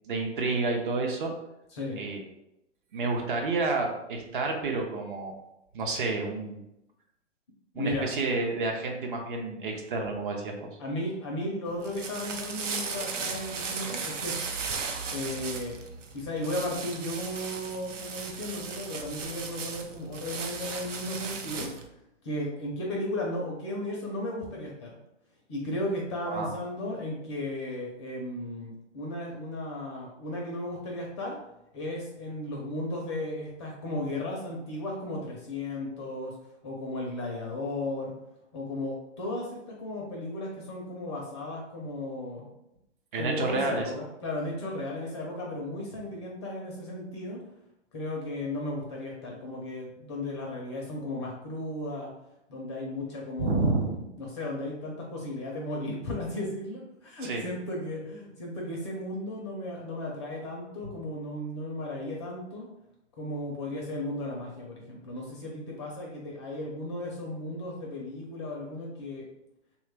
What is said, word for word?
de intriga y todo eso. Sí. Eh, Me gustaría estar, pero como, no sé, un- una Mira, especie de, de agente más bien externo, como decíamos. a mí, a mí lo otro que estaba pensando mientras estaba diciendo es que eh, quizá, y voy a partir yo como, como diciéndotelo, pero también te voy a proponer como otra dinámica en el mismo sentido, que en qué película no, o qué universo no me gustaría estar. Y creo que estaba Ajá. pensando en que em, una, una, una que no me gustaría estar es en los mundos de estas como guerras antiguas como trescientos o como El Gladiador o como todas estas como películas que son como basadas como En como hechos en esa reales. época, claro, de hecho real en esa época, pero muy sangrientas en ese sentido, creo que no me gustaría estar, como que donde las realidades son como más crudas, donde hay mucha como, no sé, donde hay tantas posibilidades de morir, por así decirlo. Sí. Siento que, siento que ese mundo no me, no me atrae tanto, como no, no me maravilla tanto, como podría ser el mundo de la magia, por ejemplo. No sé si a ti te pasa que te- hay alguno de esos mundos de película o alguno que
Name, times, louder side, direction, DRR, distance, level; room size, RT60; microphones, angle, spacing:
voice 1, 0.1-1.3 2.0-2.2 2.9-5.3 5.7-6.6 7.7-10.7 26.3-26.5 43.1-43.8 53.4-53.9 57.2-57.4, right 3 dB, 45° right, 2 dB, 0.6 m, -29 dB
voice 2, 1.7-2.0 7.7-8.1 10.8-14.3 15.1-15.7 16.1-21.7 22.2-24.9 25.5-31.4 31.7-36.3 36.6-38.1 38.5-42.5 43.2-47.4 47.9-52.1 52.5-62.7 63.2-69.2, left 1 dB, 25° left, -1 dB, 0.4 m, -35 dB
sound 1, 11.7-21.9, right 5 dB, 80° right, 0.6 m, -36 dB
3.0 x 2.3 x 3.3 m, 0.86 s
hypercardioid pair, 125°, 37 cm